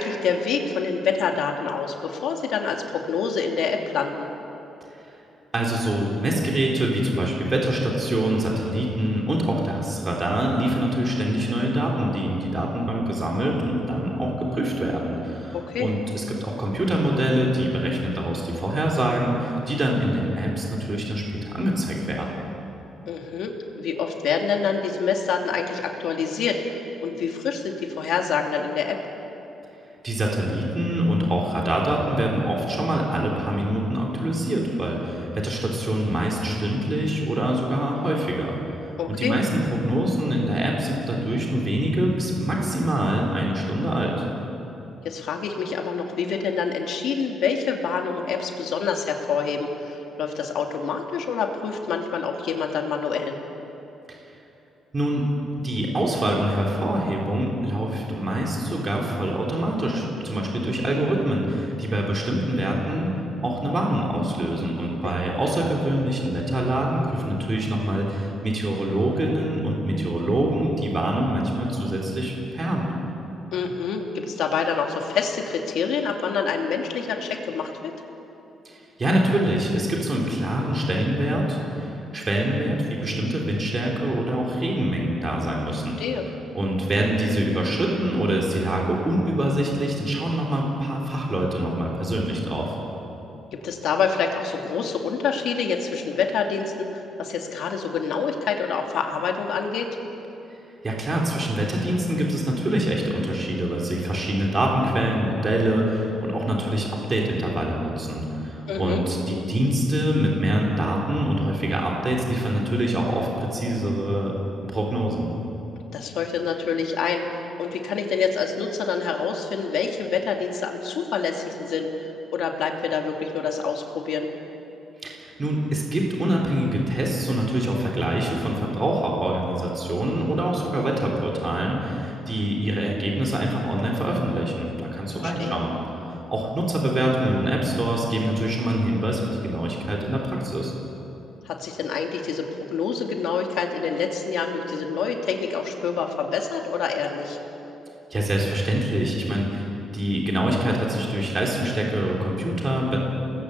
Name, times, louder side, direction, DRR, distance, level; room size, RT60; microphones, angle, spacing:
voice 1, 0.0-4.3 15.5-15.9 23.1-26.6 27.0-29.0 39.0-39.4 45.0-53.4 65.0-65.4 73.5-77.9 86.0-86.2 93.5-96.9 97.2-99.9 108.7-109.0 115.9-117.2 117.6-121.9 122.3-124.3 135.2-135.6 141.4-147.4, left 6 dB, 75° left, 2 dB, 2.9 m, -26 dB
voice 2, 5.5-22.4 30.0-38.6 39.1-44.3 54.9-55.3 55.6-63.1 63.4-72.9 78.7-86.0 86.5-92.8 100.8-114.3 114.6-115.3 125.0-135.8 136.1-140.7 148.1-149.7 149.9-153.0, right 1 dB, 25° right, -2 dB, 3.8 m, -25 dB
28.5 x 20.5 x 8.4 m, 2.9 s
cardioid pair, 180°, 0 cm